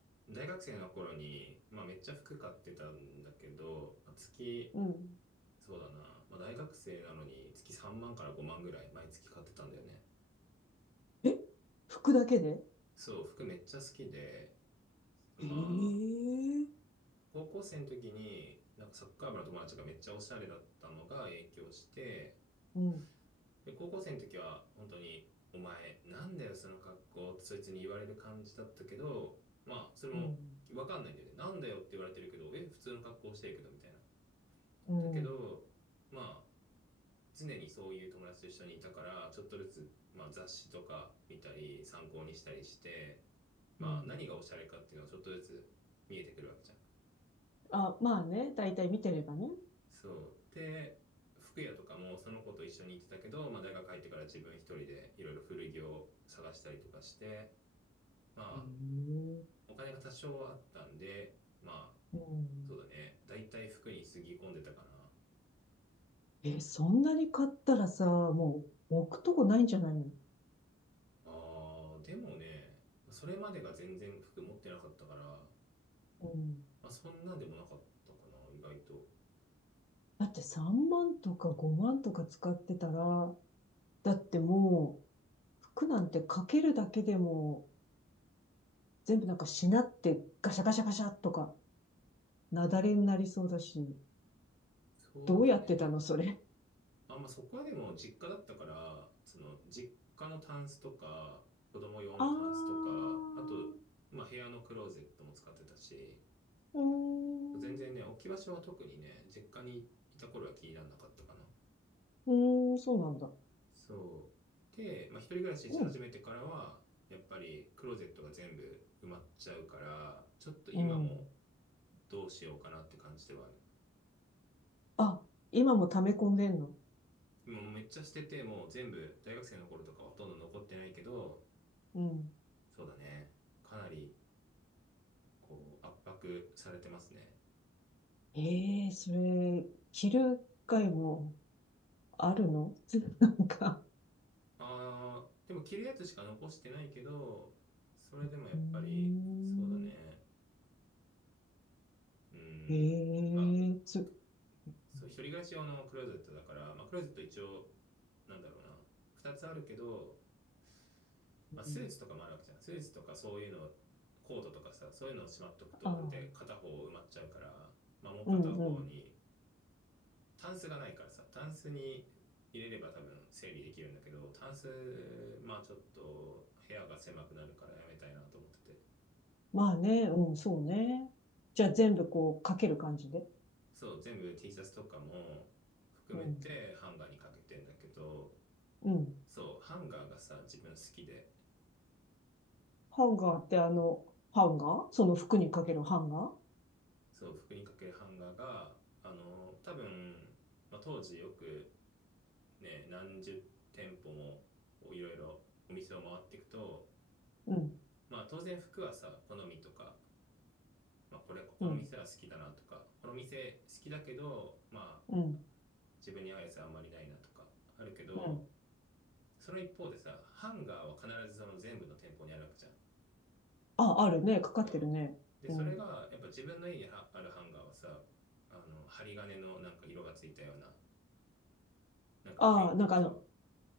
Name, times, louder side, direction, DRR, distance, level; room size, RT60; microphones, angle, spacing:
voice 1, 0.3-4.7 5.6-10.0 13.0-14.5 15.4-16.0 17.3-22.3 22.9-23.1 23.6-25.2 25.5-29.3 29.6-30.3 30.7-34.0 35.0-35.6 36.1-36.4 37.3-43.2 43.8-45.6 46.1-46.7 49.9-50.9 51.3-57.5 58.3-58.7 59.7-61.3 61.6-61.9 62.6-65.1 71.2-72.8 73.1-75.5 76.8-77.8 78.1-79.0 95.0-95.9 97.1-99.9 100.2-101.4 101.7-103.7 104.1-106.2 107.5-109.8 110.1-111.5 113.7-114.2 114.7-116.8 117.1-121.2 122.1-123.6 127.4-131.4 132.7-133.3 133.6-134.1 135.5-137.3 144.6-147.5 148.0-149.1 149.4-150.2 152.3-153.0 153.3-153.5 154.9-157.6 158.3-158.8 159.2-160.1 160.6-161.0 161.6-163.7 164.2-165.5 165.8-167.7 168.0-169.1 170.4-172.0 172.5-178.8 183.7-185.4 186.1-188.3 189.3-191.2 197.1-198.7 199.0-200.3 200.7-201.7 202.6-203.4 203.7-204.4 204.8-205.4 205.7-206.8 208.1-209.9 211.1-215.0 216.0-217.5 217.7-218.4 219.4-222.7 224.6-224.9 225.4-228.0 228.5-230.7 232.2-232.7 233.0-233.2, right 1 dB, 60° right, 0 dB, 1.6 m, -49 dB
voice 2, 11.9-12.6 15.4-16.7 22.7-23.0 30.1-30.3 34.9-35.3 43.8-44.0 47.7-49.6 58.6-59.4 62.1-62.7 66.4-68.6 68.9-70.1 76.2-76.6 80.2-83.3 84.0-84.9 85.8-87.6 89.1-91.5 92.5-93.9 95.3-96.3 102.2-103.7 106.7-107.8 112.3-113.3 115.7-115.9 120.7-121.2 125.0-125.2 125.5-126.7 131.9-132.3 138.3-139.6 139.9-140.4 140.7-141.3 142.2-143.7 148.5-149.9 152.7-154.1 154.9-155.0 161.7-161.8 165.8-166.1 168.3-168.8 179.5-181.1 181.6-183.2 186.1-186.4 188.8-189.1 192.9-194.0 194.3-196.3 207.5-207.7 211.6-211.8 215.1-215.4 218.2-218.4 223.8-225.1 225.5-225.7 232.4-233.1, left 2 dB, 35° left, 6 dB, 0.4 m, -32 dB
3.4 x 2.2 x 3.5 m, 0.33 s
head